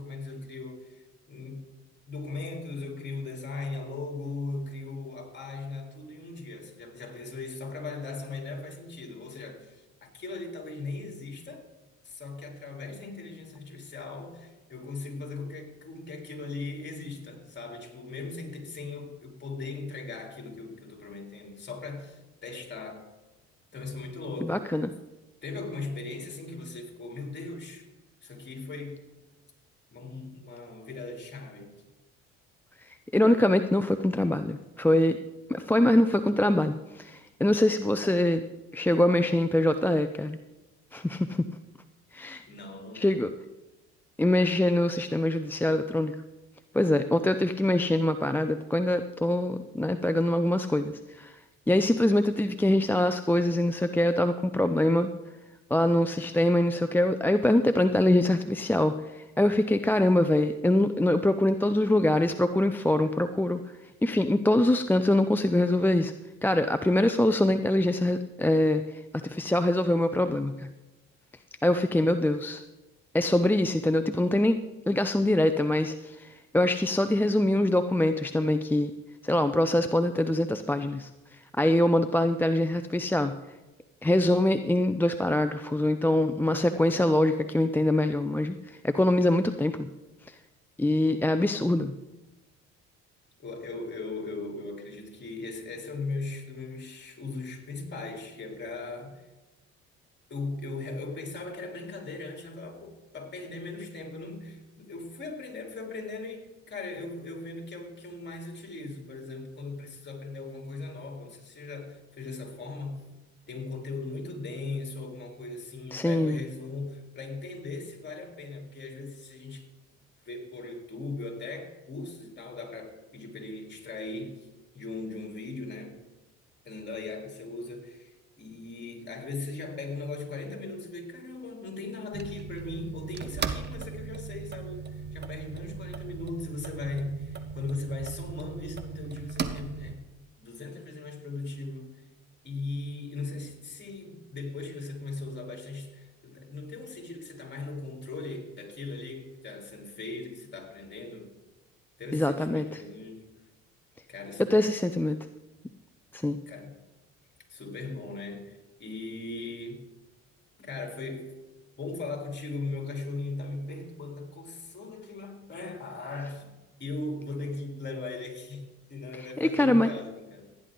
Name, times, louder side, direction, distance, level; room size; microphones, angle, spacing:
voice 1, 0.0-1.7 2.1-11.6 12.0-23.1 23.7-24.8 25.4-27.9 28.2-29.0 29.9-31.7 42.5-43.3 91.0-91.5 93.4-99.3 100.3-113.0 113.5-119.7 120.2-124.5 124.7-126.0 126.7-140.1 140.4-142.0 142.4-151.3 152.0-153.3 154.1-154.6 156.5-156.7 157.5-159.9 160.6-161.4 161.8-166.5 166.8-170.5, left 3 dB, 35° left, 3.6 m, -38 dB
voice 2, 24.4-24.9 32.8-35.2 35.5-38.4 38.7-40.4 40.9-41.5 42.1-42.4 42.9-43.3 44.2-46.2 46.7-51.4 51.7-55.1 55.7-63.6 64.0-66.1 66.4-70.7 71.6-72.6 73.1-74.6 74.9-78.9 79.2-83.3 84.0-89.9 90.3-90.4 90.8-91.9 115.9-116.4 152.1-152.8 154.5-155.2 156.1-156.4 169.2-169.9, left 1 dB, 5° left, 0.6 m, -24 dB
sound 1, 132.1-139.9, right 5 dB, 35° right, 1.1 m, -37 dB
16.0 x 10.0 x 3.9 m
supercardioid pair, 70°, 31 cm